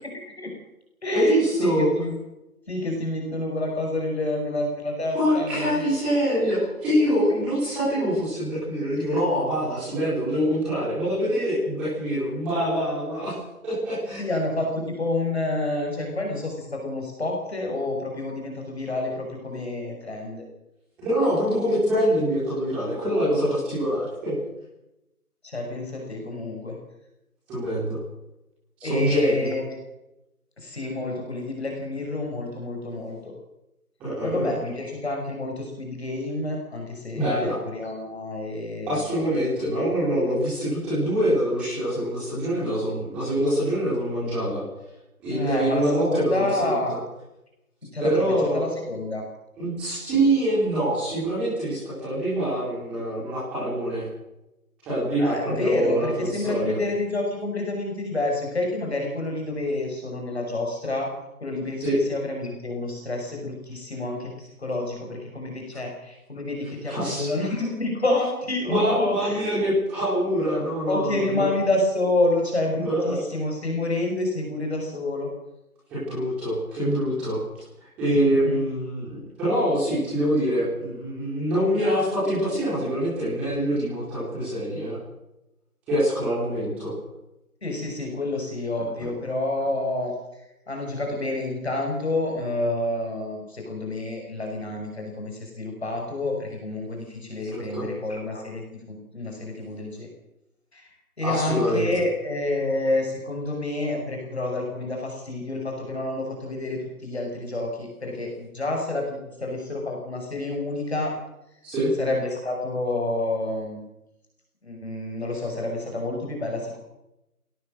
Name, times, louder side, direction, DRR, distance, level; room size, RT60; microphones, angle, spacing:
voice 1, 0.0-0.5 1.0-2.2 2.7-5.9 7.1-7.4 8.8-8.9 14.2-20.4 25.4-26.8 28.8-29.8 30.6-33.3 34.2-39.0 45.3-47.0 47.9-48.3 48.5-49.2 55.2-61.1 61.4-69.4 70.9-75.3 78.2-78.6 87.6-100.1 100.7-111.1 112.0-113.8 114.6-116.8, left 2 dB, 45° left, 1 dB, 6.1 m, -29 dB
voice 2, 1.1-1.9 5.1-13.3 13.6-14.2 21.0-24.3 27.5-28.0 28.8-29.5 34.0-34.5 37.1-37.6 38.9-44.6 45.2-46.7 48.0-48.6 49.6-54.0 54.8-56.8 61.8-61.9 66.8-67.3 68.6-71.5 72.8-73.2 75.9-77.6 78.0-85.0 85.9-86.9 88.7-89.1 97.5-97.8 101.2-102.0 111.6-111.9, equal, 5° right, -11 dB, 4.2 m, -25 dB
23.5 x 18.0 x 6.7 m, 0.90 s
figure-of-eight pair, 180°, 45 cm